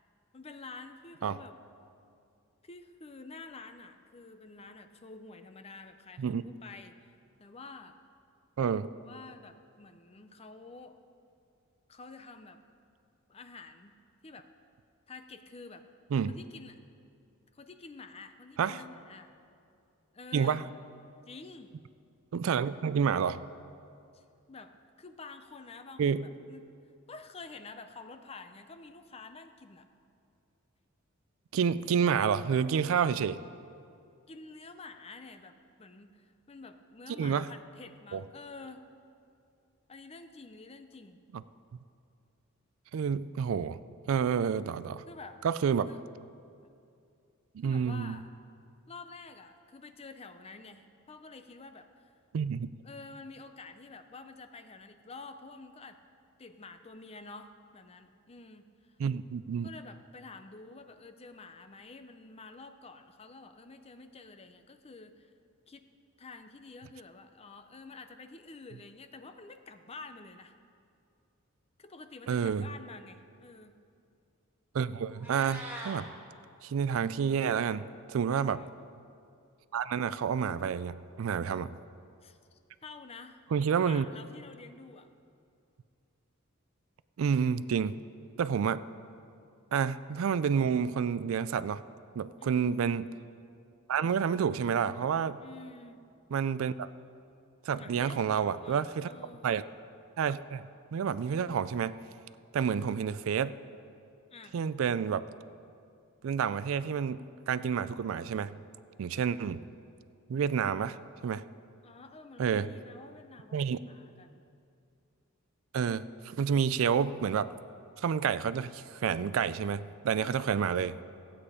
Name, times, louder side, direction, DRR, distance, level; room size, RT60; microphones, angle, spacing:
voice 1, 0.3-1.6 2.6-7.9 9.0-11.0 11.9-12.6 13.3-14.0 14.2-14.5 15.1-15.9 16.3-16.8 17.5-19.3 20.1-20.6 21.3-21.7 24.1-26.7 27.1-29.9 34.3-38.9 39.9-41.2 45.1-45.4 45.8-46.0 47.6-48.3 48.9-52.1 52.8-56.0 56.4-59.0 59.6-65.3 65.7-65.8 66.2-70.5 71.8-73.8 78.5-78.9 81.5-81.9 82.2-83.4 83.7-85.1 92.4-92.8 95.4-96.0 97.8-99.6 104.3-104.6 111.8-114.4 120.1-120.6, left 3 dB, 30° left, 8 dB, 0.6 m, -49 dB
voice 2, 20.3-20.6 22.3-23.4 26.0-26.2 31.5-33.4 37.2-37.5 38.1-38.2 42.9-43.8 44.1-45.0 45.4-45.9 47.5-48.2 52.3-52.7 59.0-59.7 72.3-72.6 74.7-76.1 76.6-78.6 79.7-81.7 83.5-84.1 87.2-87.9 88.4-88.8 89.7-91.8 92.2-93.1 93.9-95.4 96.3-96.9 97.7-99.1 99.4-99.7 100.2-102.0 102.5-103.6 104.5-105.3 106.2-108.6 109.0-109.6 110.3-111.0 111.2-111.4 112.4-112.7 113.5-113.8 115.7-117.5 118.0-121.0, right 7 dB, 70° right, 15 dB, 0.3 m, -29 dB
Meow, 75.0-76.0, right 1 dB, 10° right, 1.6 m, -43 dB
15.0 x 8.6 x 4.9 m, 2.5 s
head